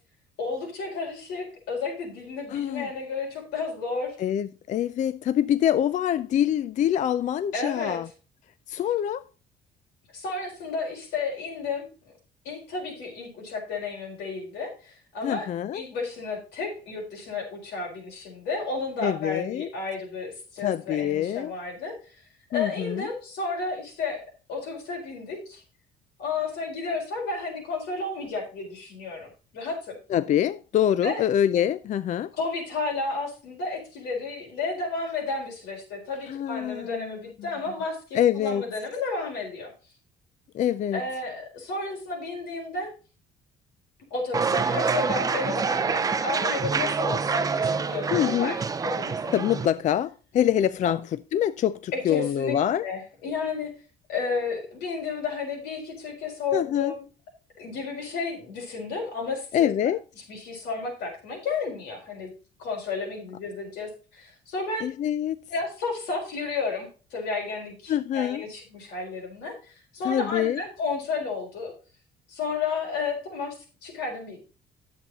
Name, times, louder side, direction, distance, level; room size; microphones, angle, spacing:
voice 1, 0.4-4.2 7.5-8.0 10.1-12.1 12.4-15.5 15.7-22.2 22.5-24.2 24.5-25.6 26.2-30.0 31.0-31.2 32.4-39.7 40.9-42.9 44.1-49.3 49.6-49.7 51.9-52.6 52.8-53.7 54.1-57.0 57.6-59.7 60.3-62.3 62.6-64.9 65.5-71.7 72.3-74.4, left 4 dB, 85° left, 4.5 m, -32 dB
voice 2, 2.5-2.9 4.2-8.1 8.7-9.2 15.2-15.8 19.0-19.7 20.6-21.5 22.5-23.1 30.1-32.3 36.3-37.2 38.1-38.6 40.5-41.0 48.1-48.5 49.3-52.8 56.5-56.9 59.5-60.0 64.8-65.4 67.9-68.5 70.0-70.6, left 10 dB, 45° left, 0.4 m, -25 dB
sound 1, 44.3-49.7, right 5 dB, 20° right, 0.5 m, -26 dB
9.4 x 7.4 x 4.1 m
cardioid pair, 110°, 17 cm